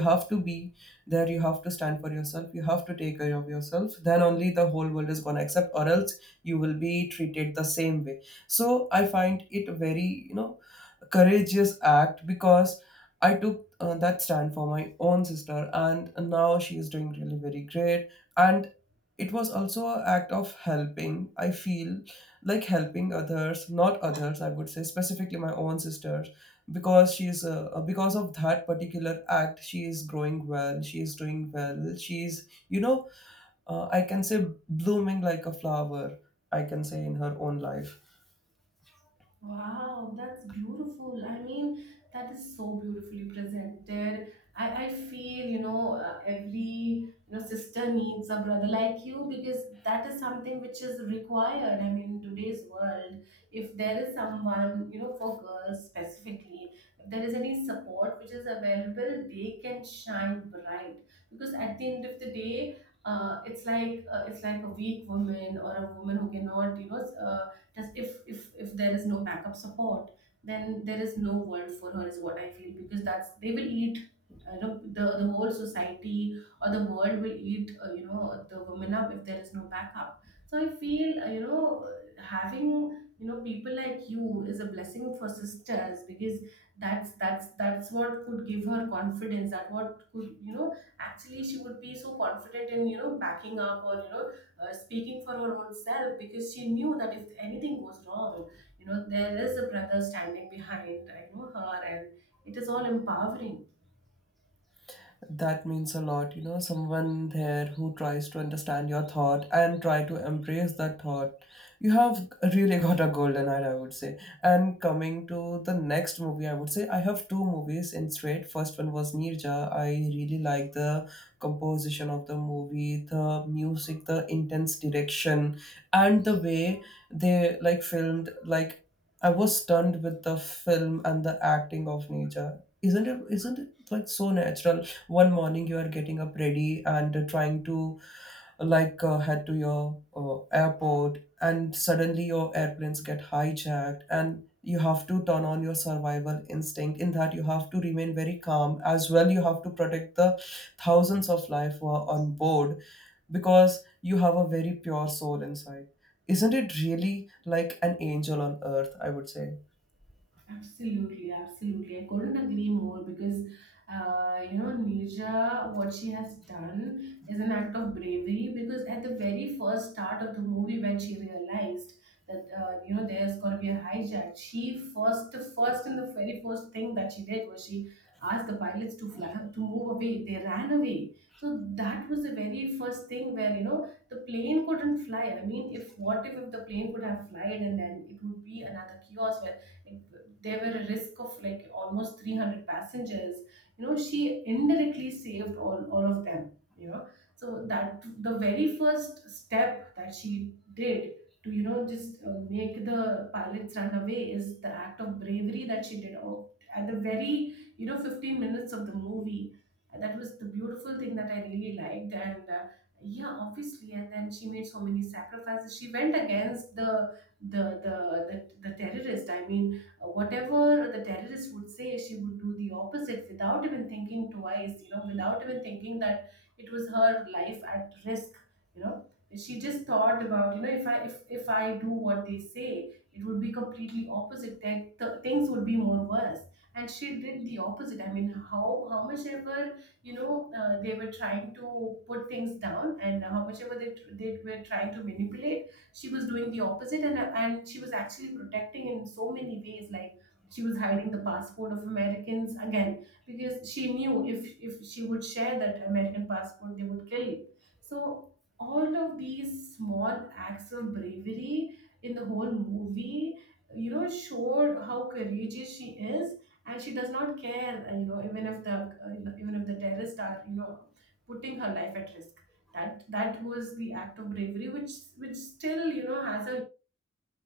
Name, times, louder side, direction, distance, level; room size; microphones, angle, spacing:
voice 1, 0.0-18.0 18.4-18.7 19.2-36.1 36.5-37.9 42.2-42.3 104.9-128.7 129.2-132.6 132.8-153.8 154.0-155.8 156.3-159.6 175.6-175.8, left 1 dB, ahead, 1.4 m, -28 dB
voice 2, 39.4-53.3 53.5-61.0 61.4-70.1 70.4-74.1 74.4-80.2 80.5-102.2 102.4-103.6 160.5-171.9 172.3-181.1 181.4-196.5 196.8-197.1 197.4-209.6 209.9-228.3 228.7-229.0 229.3-236.4 236.7-250.2 250.5-257.5 257.9-258.3 258.6-263.4 263.7-266.4 266.7-270.8 271.3-272.3 272.7-276.6, right 2 dB, 55° right, 2.8 m, -33 dB
11.5 x 6.0 x 2.2 m
head